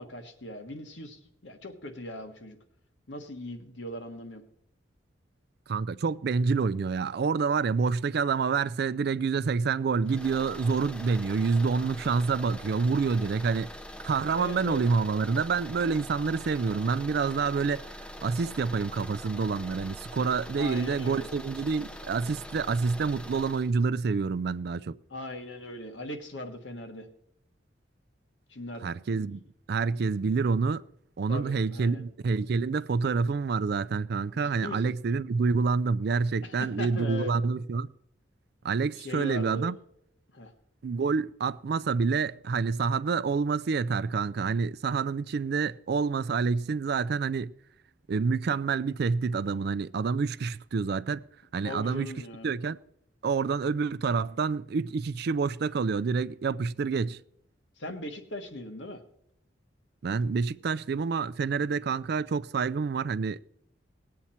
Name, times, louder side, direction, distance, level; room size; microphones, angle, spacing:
voice 1, 0.0-2.6 3.1-4.4 14.3-14.8 20.6-21.3 25.1-27.1 28.5-28.8 29.2-29.4 31.3-32.0 34.6-35.0 36.4-37.4 39.0-39.7 40.3-40.5 51.6-52.5 57.8-59.0, left 1 dB, 75° left, 1.5 m, -39 dB
voice 2, 5.7-13.7 14.0-25.0 28.8-29.4 29.7-30.8 31.2-37.9 38.6-39.7 40.8-47.5 48.1-51.2 51.5-52.1 52.4-52.8 53.2-57.2 60.0-63.5, right 5 dB, 60° right, 0.4 m, -28 dB
sound 1, 10.0-23.7, equal, 5° left, 0.6 m, -43 dB
19.0 x 8.4 x 4.3 m
head